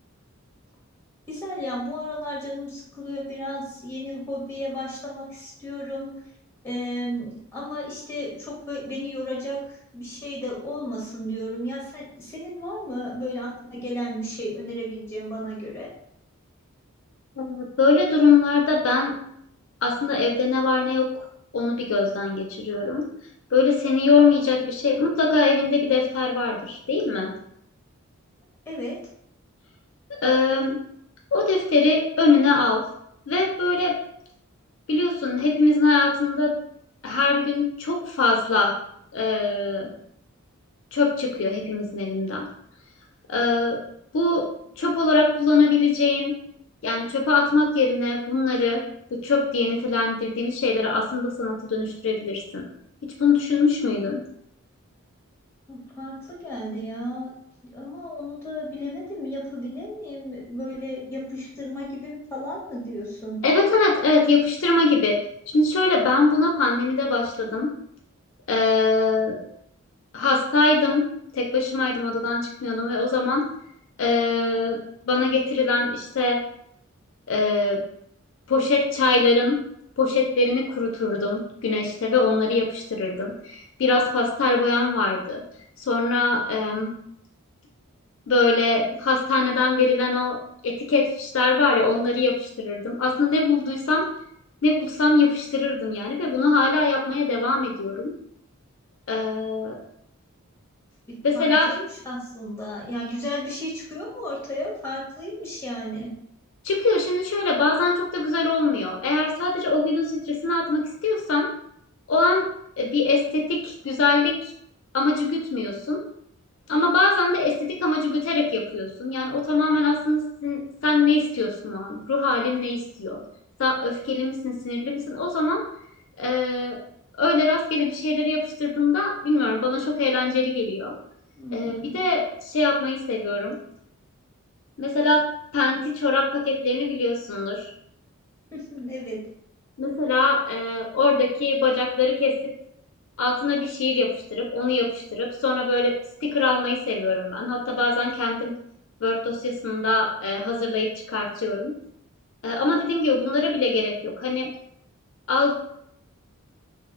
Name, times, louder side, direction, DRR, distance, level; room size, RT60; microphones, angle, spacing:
voice 1, 1.3-6.1 6.6-9.6 9.9-15.9 28.7-29.0 55.7-57.3 57.7-63.4 101.1-106.1 131.4-132.0 138.5-139.2, equal, 10° left, -4 dB, 0.8 m, -33 dB
voice 2, 17.4-19.2 19.8-21.2 21.5-23.1 23.5-27.3 30.2-30.8 31.3-32.8 33.3-33.9 34.9-36.5 37.0-38.7 39.1-39.9 40.9-42.5 43.3-43.8 44.1-44.5 44.8-46.3 46.8-48.8 49.1-52.6 53.0-54.2 63.4-65.2 65.5-67.7 68.5-69.4 70.1-71.1 71.3-73.5 74.0-74.8 75.0-76.4 77.3-77.9 78.5-79.6 80.0-85.4 85.8-87.0 88.3-90.4 90.6-94.0 94.6-98.1 99.1-99.7 101.2-101.7 106.6-111.5 112.1-112.5 112.8-114.5 114.9-116.0 116.7-123.2 123.6-125.6 126.2-126.8 127.2-130.9 131.5-133.6 134.8-135.2 135.5-137.7 139.8-142.5 143.2-145.9 146.2-148.5 149.0-151.8 152.4-154.5 155.3-155.5, left 3 dB, 60° left, 1 dB, 0.4 m, -22 dB
2.7 x 2.1 x 3.5 m, 0.72 s
head